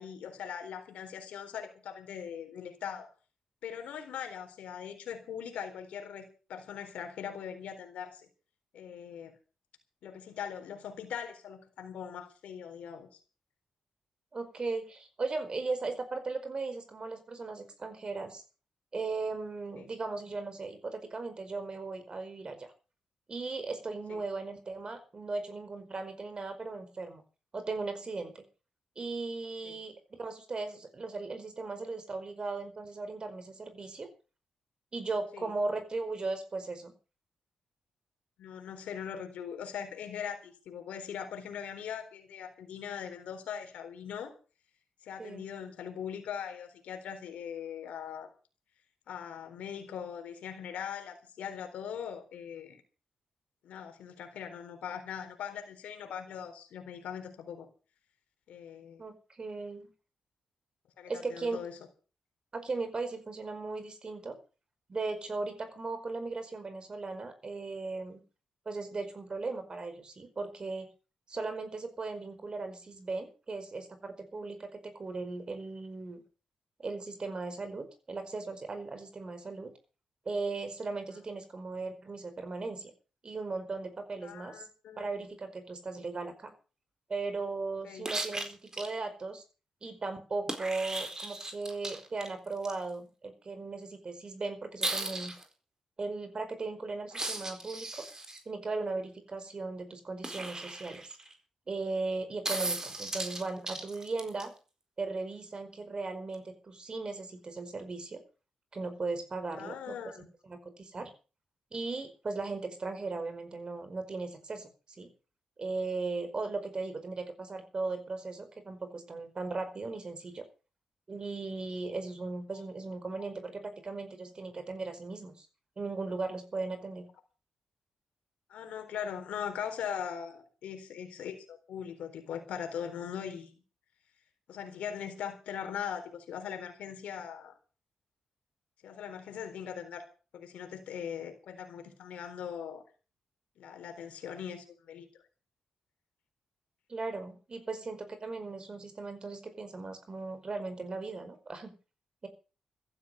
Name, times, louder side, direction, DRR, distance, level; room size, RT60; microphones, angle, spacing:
voice 1, 0.0-3.1 3.6-8.3 8.7-9.3 10.0-13.2 19.8-19.9 24.1-24.2 29.6-29.8 35.3-35.6 38.4-44.3 45.0-48.3 49.1-52.8 53.6-57.7 58.5-59.0 61.0-61.8 84.2-85.1 87.8-88.1 109.6-110.3 123.2-123.3 128.5-133.5 134.5-137.5 138.8-140.1 140.3-142.8 143.6-145.1, left 8 dB, 85° left, 6 dB, 3.9 m, -41 dB
voice 2, 14.3-18.4 18.9-22.7 23.3-27.2 27.5-28.4 29.0-34.1 34.9-36.9 45.2-45.5 59.0-59.9 61.1-61.6 62.5-64.4 64.9-68.2 68.6-70.9 71.3-76.2 76.8-79.7 80.2-82.9 83.2-84.6 85.0-86.5 87.1-89.4 89.8-95.3 96.0-98.1 98.4-101.2 101.7-104.5 105.0-108.2 108.7-110.0 110.5-111.1 111.7-114.7 115.0-115.1 115.6-120.4 121.1-125.5 125.8-127.1 146.9-151.7 152.2-152.3, right 3 dB, 40° right, 9 dB, 4.9 m, -37 dB
sound 1, 88.0-88.9 90.5-92.7 94.8-95.4 97.1-98.4 100.2-101.3 102.4-104.4 106.3-106.4, right 2 dB, 25° right, 4.2 m, -36 dB
14.5 x 12.0 x 6.6 m, 0.36 s
cardioid pair, 65°, 2 cm